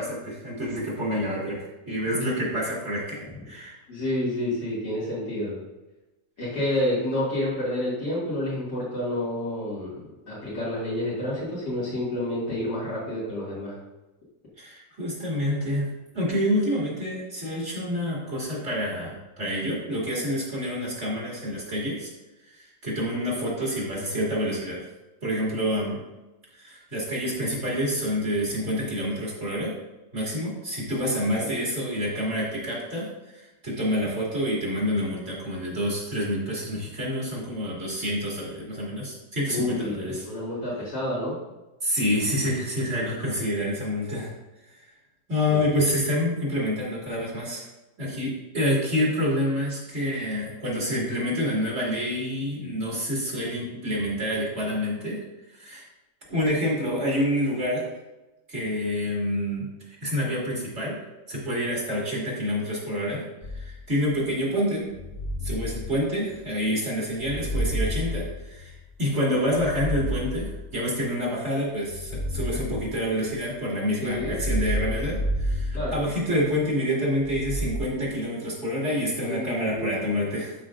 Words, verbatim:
Antes de que ponga el audio y ves lo que pasa por acá. Sí, sí, sí, tiene sentido. Es que no quieren perder el tiempo y no les importa no mm, aplicar las leyes de tránsito, sino simplemente ir más rápido que los demás. Justamente, aunque últimamente se ha hecho una cosa para, para ello, lo que hacen es poner unas cámaras en las calles que toman una foto si vas a cierta velocidad. Por ejemplo, um, las calles principales son de cincuenta kilómetros por hora máximo. Si tú vas a más de eso y la cámara te capta, te toma la foto y te manda una multa como de dos tres mil pesos mexicanos, son como doscientos dólares más o menos, ciento cincuenta Uy, dólares. una multa pesada, ¿no? Sí, sí, sí, sí, es algo a considerar esa multa. Ah, y pues se están implementando cada vez más. Aquí, aquí el problema es que cuando se implementa una nueva ley no se suele implementar adecuadamente. Un ejemplo, hay un lugar que mm, es una vía principal, se puede ir hasta ochenta kilómetros por hora, tiene un pequeño puente, subes el puente, ahí están las señales, puedes ir a ochenta, y cuando vas bajando el puente, ya ves que en una bajada pues subes un poquito la velocidad por la misma Sí, acción de gravedad. claro. Abajito del puente inmediatamente dice cincuenta kilómetros por hora y está una cámara para tomarte.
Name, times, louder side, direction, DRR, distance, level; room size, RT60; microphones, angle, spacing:
voice 1, 0.0-3.8 14.6-15.9 16.1-22.1 22.8-24.8 25.2-26.0 26.6-29.7 30.1-33.1 33.3-40.2 41.8-44.3 45.3-47.6 48.0-55.2 55.5-55.8 56.3-57.9 58.5-59.6 60.0-60.9 61.3-63.2 63.5-64.9 65.4-68.7 69.0-80.5, equal, 45° right, -5 dB, 2.9 m, -27 dB
voice 2, 3.9-5.6 6.4-13.8 31.3-31.5 39.5-41.4 45.5-45.8 74.0-74.4 75.7-76.0 79.2-80.3, left 1 dB, 85° left, -9 dB, 2.8 m, -29 dB
sound 1, 63.4-64.1 64.9-66.6 67.1-68.9 69.5-71.0 71.8-73.5 74.1-76.6 77.2-77.8, equal, 45° left, 0.8 m, -31 dB
12.0 x 5.7 x 2.6 m, 1.0 s
omnidirectional pair, 1.7 m